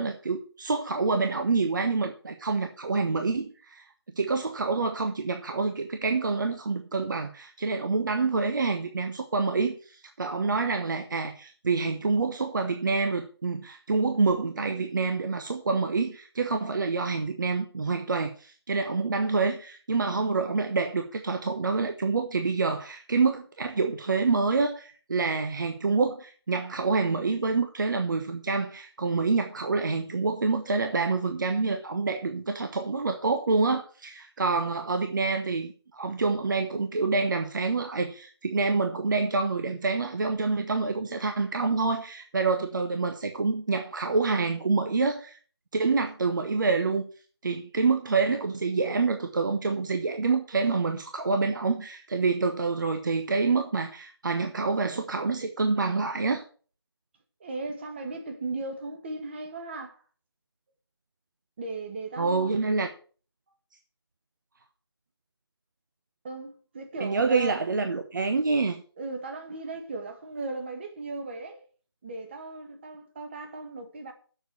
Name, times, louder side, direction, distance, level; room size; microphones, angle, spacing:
voice 1, 0.0-3.9 4.1-45.4 45.7-47.0 47.4-56.4 62.2-62.9 67.0-68.8, right 4 dB, 50° right, 1.1 m, -27 dB
voice 2, 57.4-60.0 61.6-62.5 66.2-67.6 69.0-71.6 72.0-74.1, right 3 dB, 25° right, 1.6 m, -37 dB
8.0 x 6.5 x 8.0 m
figure-of-eight pair, 165°, 14 cm